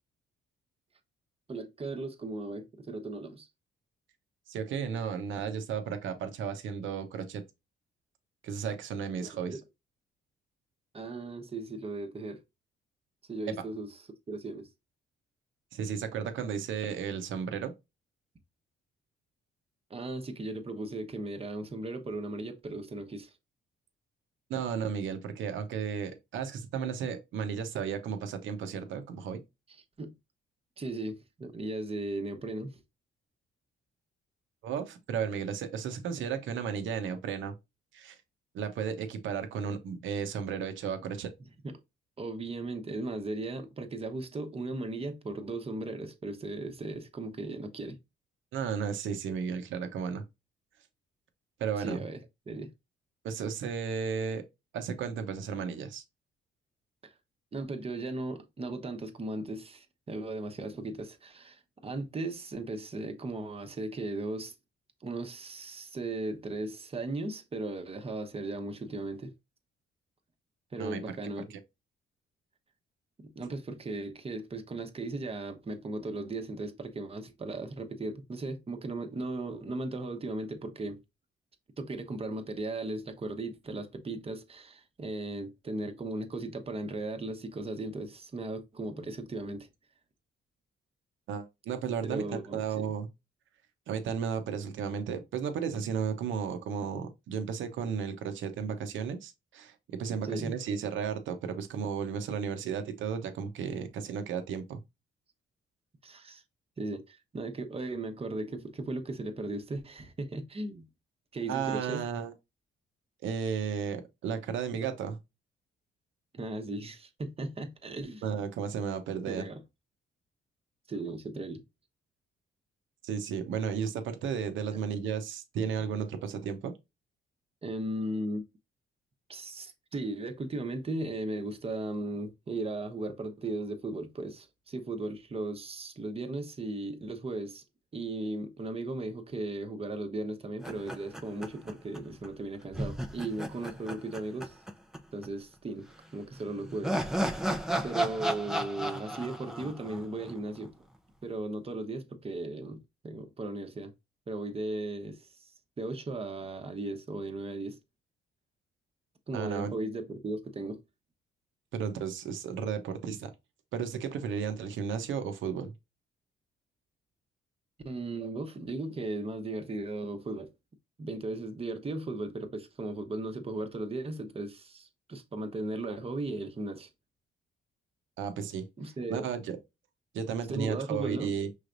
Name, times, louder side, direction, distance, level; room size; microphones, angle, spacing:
voice 1, 1.5-3.5 9.2-9.6 10.9-12.4 13.3-14.7 19.9-23.3 30.0-30.1 30.8-32.8 41.6-41.8 42.2-48.0 51.8-52.2 52.5-52.7 57.0-57.1 57.5-64.5 65.0-69.3 70.7-71.5 73.2-81.0 81.8-89.7 92.0-92.9 100.2-100.5 106.0-106.4 106.8-110.9 111.3-112.0 116.3-118.2 119.3-119.6 120.9-121.6 124.7-124.8 127.6-128.4 129.3-137.6 137.9-144.6 145.1-147.0 147.7-150.8 151.2-153.9 154.3-155.5 155.8-157.8 159.3-160.8 167.8-170.5 171.0-176.9 178.8-179.2 180.3-181.3, right 2 dB, 30° right, 0.9 m, -37 dB
voice 2, 4.5-7.4 8.4-9.6 13.5-13.6 15.7-17.7 24.5-29.4 34.6-37.6 37.9-38.2 38.5-41.3 48.5-50.2 51.6-52.0 53.2-54.4 54.7-56.0 70.8-71.0 91.3-92.3 92.5-93.1 93.9-104.8 111.5-112.3 113.2-115.2 118.2-119.4 123.0-126.7 159.3-159.7 161.7-163.3 163.7-165.7 178.2-178.7 179.1-179.6 180.1-181.5, right 7 dB, 75° right, 0.9 m, -34 dB
sound 1, 140.6-142.0 142.2-142.3 142.7-145.0 145.2-145.3 146.3-150.7, right 1 dB, 5° right, 0.6 m, -34 dB
5.6 x 3.3 x 2.5 m
cardioid pair, 90°, 20 cm